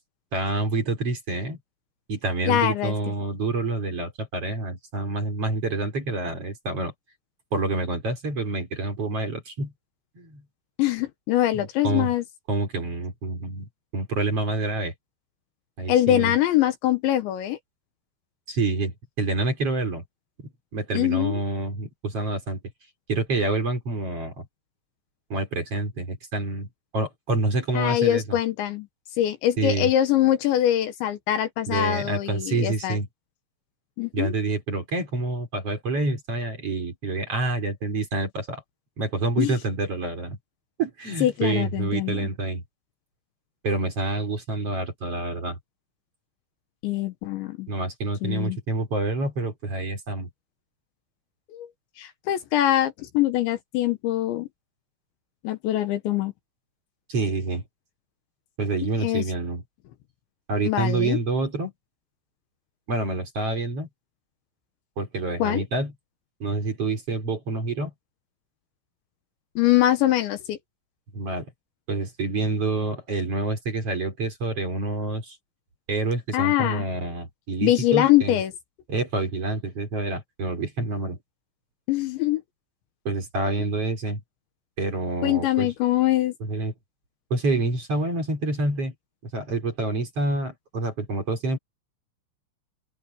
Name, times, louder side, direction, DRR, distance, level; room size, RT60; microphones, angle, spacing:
voice 1, 0.3-1.6 2.1-6.9 7.5-9.7 10.1-10.4 11.5-12.1 12.5-13.7 13.9-14.9 15.8-16.3 18.5-20.0 20.4-22.6 23.1-24.4 25.3-26.7 26.9-28.4 29.6-29.9 31.7-33.1 34.1-38.6 39.0-40.4 40.8-42.6 43.6-45.6 47.7-50.3 57.1-57.6 58.6-59.6 60.5-61.7 62.9-63.9 65.0-65.9 66.4-67.9 71.1-71.5 71.9-75.4 75.9-78.4 78.9-81.2 83.0-84.2 84.8-85.7 86.4-86.7 87.3-88.9 89.3-91.6, right 2 dB, 30° right, 5.1 m, -27 dB
voice 2, 2.5-2.9 10.8-12.2 15.9-17.6 20.9-21.4 27.7-28.9 29.2-33.0 34.0-34.3 39.4-39.5 41.2-42.3 46.8-47.7 48.2-48.6 51.5-51.7 52.0-54.5 55.4-56.3 59.0-59.2 60.7-61.2 65.4-65.6 69.6-70.6 76.3-76.8 77.6-78.5 81.9-82.4 85.2-86.3, left 13 dB, 75° left, 3.4 m, -23 dB
open air
omnidirectional pair, 5.6 m